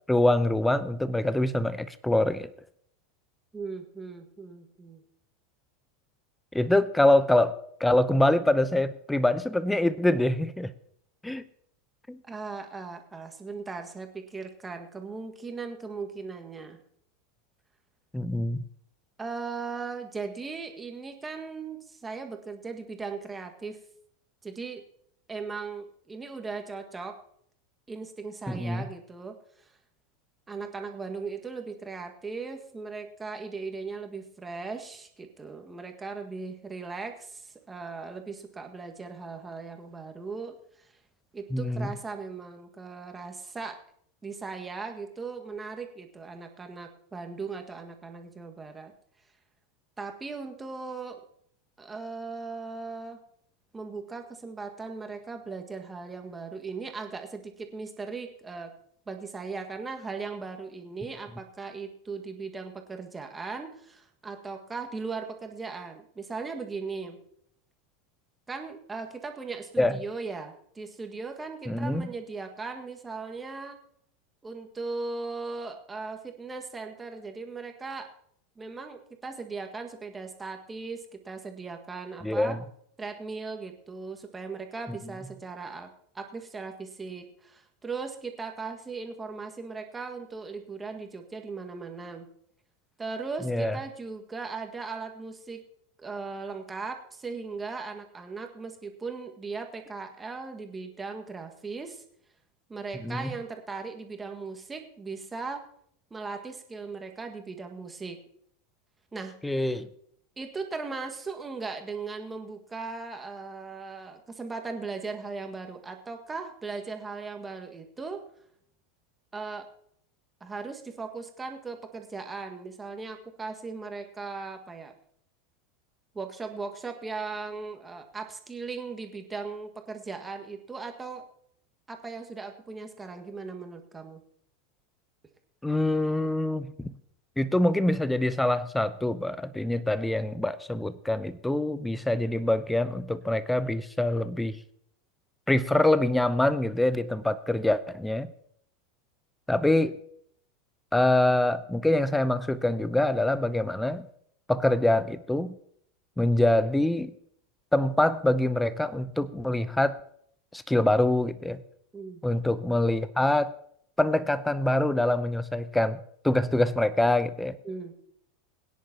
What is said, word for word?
ruang-ruang untuk mereka tuh bisa mengeksplor gitu. Hmm, hmm, hmm, hmm. Itu kalau kalau kalau kembali pada saya pribadi sepertinya itu deh. Ah, ah, ah. Sebentar, saya pikirkan kemungkinan-kemungkinannya. Mm-mm. Eh, jadi ini kan saya bekerja di bidang kreatif. Jadi emang ini udah cocok insting saya Mm-mm. gitu. Anak-anak Bandung itu lebih kreatif, mereka ide-idenya lebih fresh gitu. Mereka lebih relax, eh, lebih suka belajar hal-hal yang baru. Itu Hmm. kerasa memang, kerasa di saya gitu menarik gitu anak-anak Bandung atau anak-anak Jawa Barat. Tapi untuk eh, membuka kesempatan mereka belajar hal yang baru ini agak sedikit misteri eh, bagi saya, karena hal yang baru ini apakah itu di bidang pekerjaan ataukah di luar pekerjaan. Misalnya begini, kan eh, kita punya Ya. studio ya. Di studio kan kita Mm-mm. menyediakan misalnya untuk eh, fitness center. Jadi mereka memang kita sediakan sepeda statis, kita sediakan apa Iya. treadmill gitu supaya mereka bisa Mm-mm. secara ak- aktif secara fisik. Terus kita kasih informasi mereka untuk liburan di Jogja di mana-mana. Terus Iya. kita juga ada alat musik eh, lengkap sehingga anak-anak meskipun dia P K L di bidang grafis, mereka Mm-mm. yang tertarik di bidang musik bisa melatih skill mereka di bidang musik. Nah, Oke. itu termasuk enggak dengan membuka eh, kesempatan belajar hal yang baru, ataukah belajar hal yang baru itu eh, harus difokuskan ke pekerjaan? Misalnya aku kasih mereka apa ya, workshop-workshop yang eh, upskilling di bidang pekerjaan itu, atau apa yang sudah aku punya sekarang? Gimana menurut kamu? Hmm, itu mungkin bisa jadi salah satu, Mbak. Artinya tadi yang Mbak sebutkan itu bisa jadi bagian untuk mereka bisa lebih prefer, lebih nyaman gitu ya di tempat kerjanya. Tapi eh, mungkin yang saya maksudkan juga adalah bagaimana pekerjaan itu menjadi tempat bagi mereka untuk melihat skill baru gitu ya, Hmm. untuk melihat pendekatan baru dalam menyelesaikan tugas-tugas mereka gitu ya. Hmm.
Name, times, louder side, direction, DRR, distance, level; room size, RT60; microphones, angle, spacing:
voice 1, 0.1-2.5 6.5-10.7 11.2-11.4 12.1-12.2 18.1-18.6 28.5-28.8 41.5-41.9 69.8-70.0 71.7-72.1 82.2-82.6 93.4-93.8 103.0-103.3 109.4-109.9 135.6-136.9 137.4-144.6 145.5-148.3 149.5-150.0 150.9-154.1 154.5-155.5 156.2-157.1 157.7-160.0 160.5-161.6 162.2-163.5 164.0-166.0 166.2-167.6, left 1 dB, 5° left, 15 dB, 0.7 m, -25 dB
voice 2, 3.5-5.0 12.2-16.8 19.2-23.8 24.4-24.8 25.3-27.1 27.9-29.7 30.5-40.9 41.3-43.8 44.2-48.9 50.0-51.2 51.8-53.2 53.7-58.7 59.1-67.2 68.5-73.8 74.4-78.1 78.6-82.6 83.0-85.9 86.1-92.3 93.0-95.6 96.0-102.0 102.7-105.6 106.1-108.2 109.1-109.4 110.4-118.2 119.3-119.7 120.4-124.9 126.1-131.3 131.9-134.2 161.9-162.2 167.6-167.9, right 4 dB, 15° right, 4 dB, 1.7 m, -38 dB
21.5 x 10.0 x 2.9 m, 0.66 s
figure-of-eight pair, 80°, 0 cm